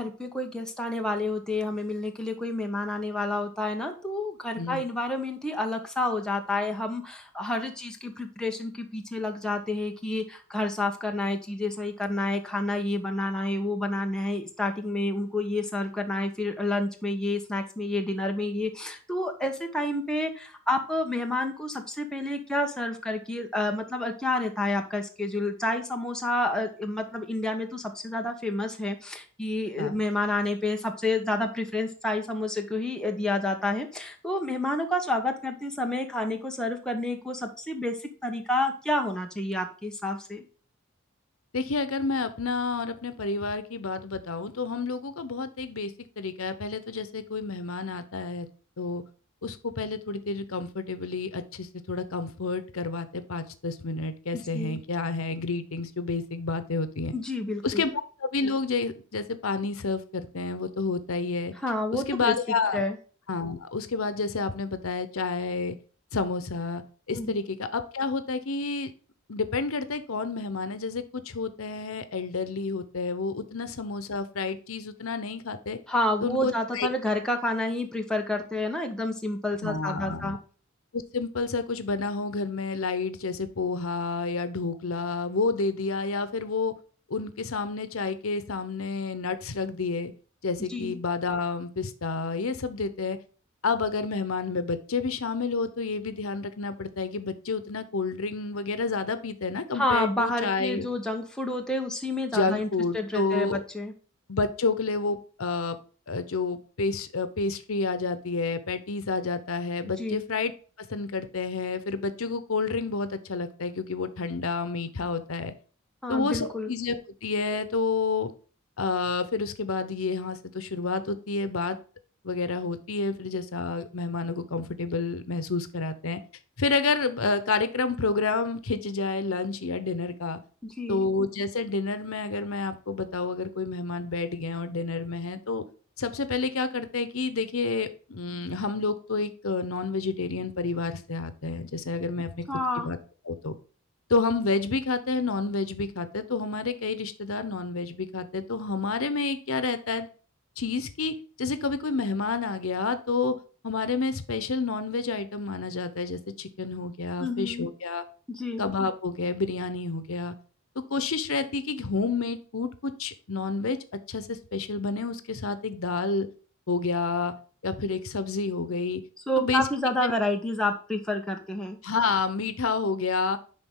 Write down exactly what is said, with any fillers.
घर पे कोई गेस्ट आने वाले होते हैं, हमें मिलने के लिए कोई मेहमान आने वाला होता है ना, तो घर का हुँ, एनवायरनमेंट ही अलग-सा हो जाता है। हम हर चीज़ के प्रिपरेशन के पीछे लग जाते हैं कि घर साफ करना है, चीज़ें सही करना है, खाना ये बनाना है, वो बनाना है, स्टार्टिंग में उनको ये सर्व करना है, फिर लंच में ये, स्नैक्स में ये, डिनर में ये। तो ऐसे टाइम पे आप मेहमान को सबसे पहले क्या सर्व करके अ, मतलब अ, क्या रहता है आपका स्केड्यूल? चाय समोसा अ, मतलब इंडिया में तो सबसे ज़्यादा फेमस है कि हाँ। मेहमान आने पे सबसे ज़्यादा प्रेफ़रेंस चाय समोसे को ही अ, दिया जाता है। तो मेहमानों का स्वागत करते समय खाने को सर्व करने को सबसे बेसिक तरीका क्या होना चाहिए आपके हिसाब से? देखिए, अगर मैं अपना और अपने परिवार की बात बताऊँ, तो हम लोगों का बहुत एक बेसिक तरीका है। पहले तो जैसे कोई मेहमान आता है, तो उसको पहले थोड़ी देर कंफर्टेबली अच्छे से थोड़ा कंफर्ट करवाते हैं पाँच से दस मिनट, कैसे हैं, जी। क्या है, ग्रीटिंग्स जो बेसिक बातें होती हैं। जी, उसके बिल्कुल। बाद सभी लोग जै जैसे पानी सर्व करते हैं, वो तो होता ही है। हाँ, वो उसके तो बाद बेसिक है। हाँ, उसके बाद जैसे आपने बताया चाय, समोसा, इस हुँ, तरीके का। अब क्या होता है कि डिपेंड करता है कौन मेहमान है, जैसे कुछ होते हैं एल्डरली होते हैं, वो उतना समोसा, फ्राइड चीज़ उतना नहीं खाते, हाँ, तो वो उनको चाय ज़्यादातर घर का खाना ही प्रेफ़र करते हैं ना, एकदम सिंपल सा, हाँ, सादा-सा। तो सिंपल सा कुछ बना हो घर में लाइट जैसे पोहा या ढोकला वो दे दिया या फिर वो उनके सामने चाय के सामने नट्स रख दिए, जैसे जी। कि बादाम, पिस्ता ये सब देते हैं। अब अगर मेहमान में बच्चे भी शामिल हो तो ये भी ध्यान रखना पड़ता है कि बच्चे उतना कोल्ड ड्रिंक वग़ैरह ज़्यादा पीते हैं ना हाँ, कंपेयर टू बाहर के चाय, जो जंक फूड होते हैं, उसी में ज़्यादा जंक फूड। इंटरेस्टेड तो रहते हैं बच्चे। बच्चों के लिए वो अ अ, जो पेस अ, पेस्ट्री आ जाती है, पैटीज़ आ जाता है, बच्चे जी, फ्राइड पसंद करते हैं, फिर बच्चों को कोल्ड ड्रिंक बहुत अच्छा लगता है क्योंकि वो ठंडा, मीठा होता है। तो हाँ, वो सब बिल्कुल। चीज़ें होती है तो अ, फिर उसके बाद ये यहाँ से तो शुरुआत होती है, बात वग़ैरह होती है, फिर जैसा मेहमानों को कंफर्टेबल महसूस कराते हैं। फिर अगर अ, कार्यक्रम प्रोग्राम खिंच जाए लंच या डिनर का, जी, तो जैसे डिनर में अगर मैं आपको बताऊँ अगर कोई मेहमान बैठ गए हैं और डिनर में हैं, तो सबसे पहले क्या करते हैं कि देखिए उम, हम लोग तो एक नॉन वेजिटेरियन परिवार से आते हैं, जैसे अगर मैं अपनी खुद की हाँ, बात बताऊँ तो। तो हम वेज भी खाते हैं, नॉन-वेज भी खाते हैं, तो हमारे कई रिश्तेदार नॉन-वेज भी खाते हैं। तो हमारे में एक क्या रहता है चीज़ कि जैसे कभी कोई मेहमान आ गया, तो हमारे में स्पेशल नॉन-वेज आइटम माना जाता है, जैसे चिकन हो गया, हुँ, फिश हो हुँ। गया, जी, कबाब हो गया, बिरयानी हो गया। तो कोशिश रहती है कि होममेड फूड कुछ नॉन-वेज अच्छा से स्पेशल बने, उसके साथ एक दाल हो गया या फिर एक सब्ज़ी हो गई। सो तो काफ़ी बेसिकली ज़्यादा क्या वैराइटीज़ आप प्रेफ़र करते हैं। हाँ, मीठा हो गया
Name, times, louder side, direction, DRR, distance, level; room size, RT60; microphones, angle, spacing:
voice 1, 0.0-37.9 38.2-40.4 54.3-54.8 57.1-57.8 61.6-62.3 62.7-63.0 67.1-67.3 75.9-80.4 90.7-91.0 99.7-102.7 102.9-103.9 110.0-110.2 116.0-116.7 130.8-131.0 142.5-142.9 157.2-157.7 158.3-158.6 169.3-171.8, left 2 dB, 5° left, 2 dB, 1.1 m, -29 dB
voice 2, 41.5-48.5 48.8-49.0 49.4-57.1 57.6-57.9 58.2-61.5 61.9-62.8 63.3-65.8 66.1-66.8 67.1-68.9 69.3-75.8 76.2-76.9 79.6-80.4 80.9-86.7 87.1-90.1 90.4-93.2 93.6-100.9 102.3-103.6 104.3-105.8 106.1-110.5 110.9-115.5 116.1-118.3 118.8-121.8 122.2-126.2 126.6-130.4 130.9-135.6 136.0-142.4 142.8-143.0 143.2-143.5 144.1-150.1 150.6-153.3 153.6-158.0 158.6-160.3 160.9-163.8 164.1-166.3 166.7-167.3 167.6-169.0 169.4-169.6 170.0-170.1 171.8-173.4, left 4 dB, 85° left, 12 dB, 0.9 m, -29 dB
10.5 x 3.8 x 3.7 m, 0.40 s
head